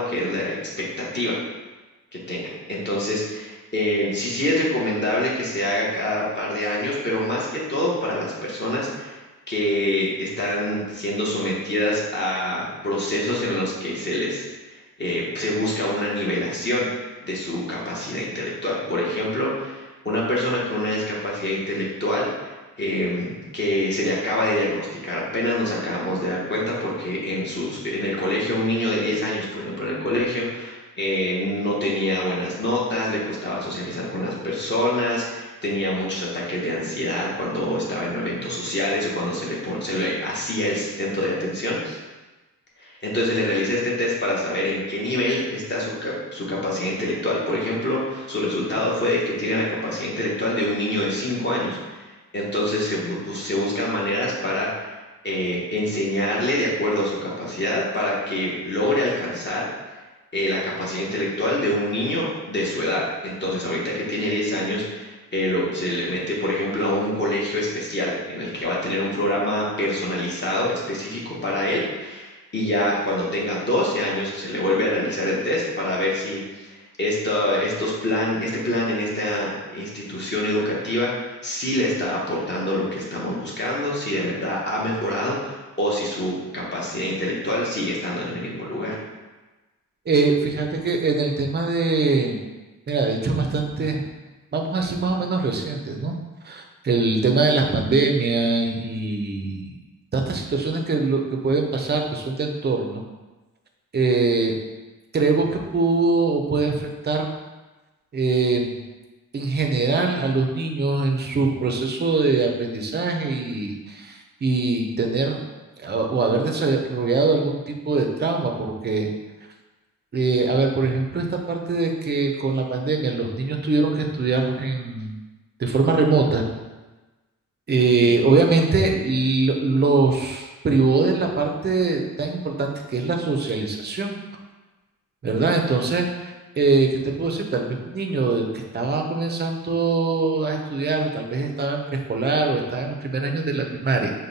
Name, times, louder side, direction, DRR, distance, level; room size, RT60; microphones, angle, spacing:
voice 1, 0.0-1.4 2.1-9.2 9.5-14.5 15.0-16.9 17.2-42.0 42.8-52.1 52.3-54.9 55.2-59.7 60.3-89.0 128.0-128.1, left 1 dB, 30° left, -5 dB, 1.0 m, -25 dB
voice 2, 90.1-92.4 92.9-94.0 94.5-96.1 96.4-99.7 100.1-103.0 103.9-104.5 105.1-107.3 108.1-108.8 109.3-115.4 115.8-119.1 120.1-125.1 125.6-126.4 127.7-134.1 135.2-144.1, right 3 dB, 30° right, 2 dB, 0.4 m, -22 dB
5.2 x 2.2 x 4.0 m, 1.2 s
wide cardioid pair, 170°, 34 cm